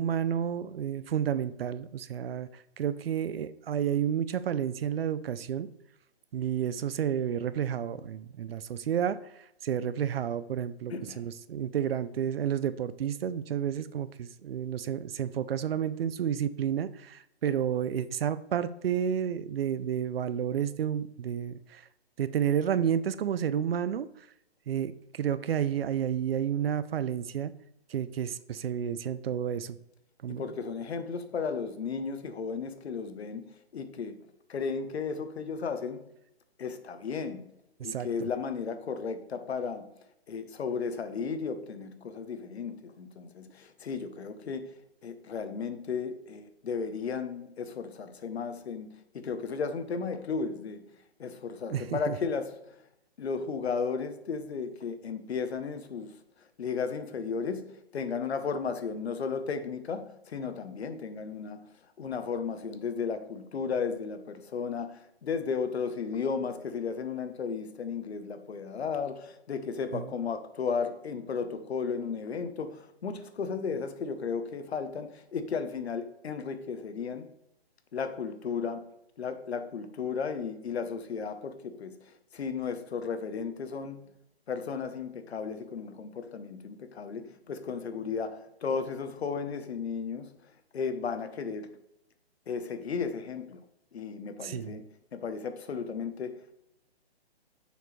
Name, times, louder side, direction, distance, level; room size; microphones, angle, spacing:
voice 1, 0.0-5.7 6.3-9.2 9.6-21.8 22.2-24.1 24.7-27.5 27.9-29.8 30.2-30.4 37.8-38.1 51.7-52.2 69.9-70.1 94.4-94.8, right 9 dB, 60° right, 0.5 m, -31 dB
voice 2, 10.9-11.3 30.3-34.2 34.5-36.1 36.6-37.5 37.8-39.9 40.3-44.7 45.0-50.8 51.2-52.7 53.2-56.2 56.6-61.7 62.0-77.3 77.9-78.9 79.2-82.0 82.3-84.1 84.5-90.3 90.7-91.7 92.5-93.6 93.9-94.8 95.1-96.5, left 5 dB, 75° left, 0.9 m, -34 dB
6.8 x 4.5 x 3.1 m
hypercardioid pair, 150°, 33 cm